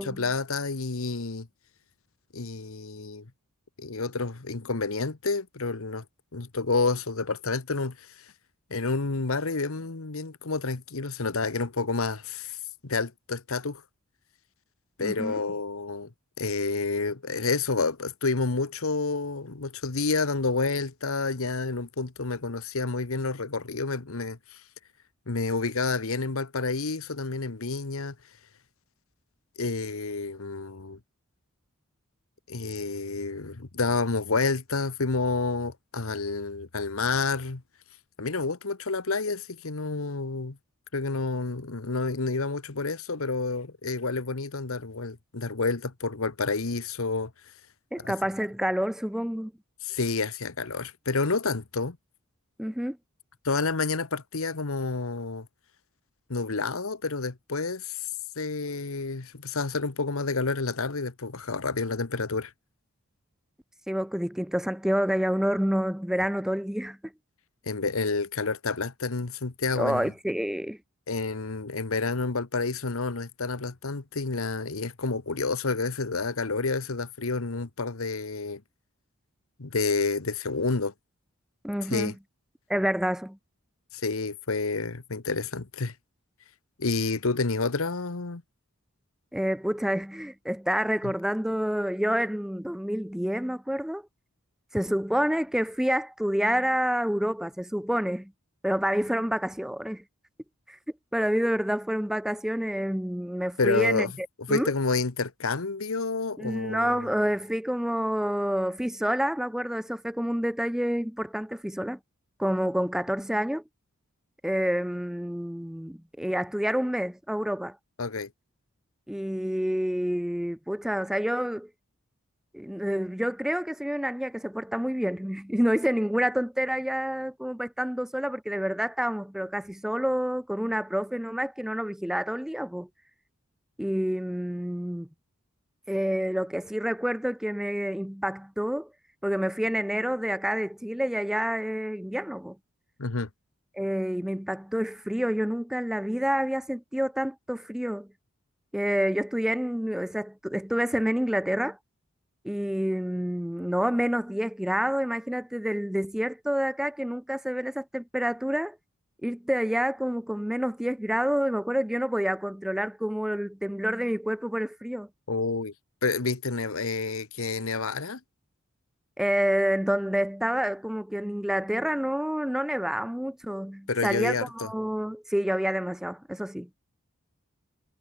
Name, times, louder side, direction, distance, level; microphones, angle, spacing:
voice 1, 0.0-1.5 2.3-3.2 3.8-6.0 6.3-8.1 8.7-12.6 12.8-13.8 15.0-16.1 16.4-24.6 25.3-28.2 29.6-31.0 32.5-37.6 38.2-40.6 40.9-47.3 48.0-48.1 49.8-52.0 53.4-55.5 56.3-58.1 58.4-62.5 67.7-70.1 71.1-78.6 79.6-80.9 81.9-82.1 83.9-85.9 86.8-88.4 91.0-91.1 103.6-104.1 104.4-107.1 118.0-118.3 143.0-143.3 165.3-165.7 166.0-168.2 173.9-174.7, left 3 dB, 70° left, 1.2 m, -29 dB
voice 2, 15.0-15.4 47.9-49.5 52.6-53.0 63.9-67.0 69.8-70.8 81.6-82.1 82.7-83.4 89.3-94.0 94.7-98.3 98.6-100.0 100.7-100.8 101.1-104.1 104.5-104.7 106.4-112.0 112.4-113.6 114.4-117.8 119.1-121.7 122.5-132.9 133.8-135.1 135.9-138.9 139.2-142.6 143.7-148.1 148.7-151.8 152.4-158.8 159.2-165.1 169.2-176.8, equal, ahead, 0.5 m, -28 dB
head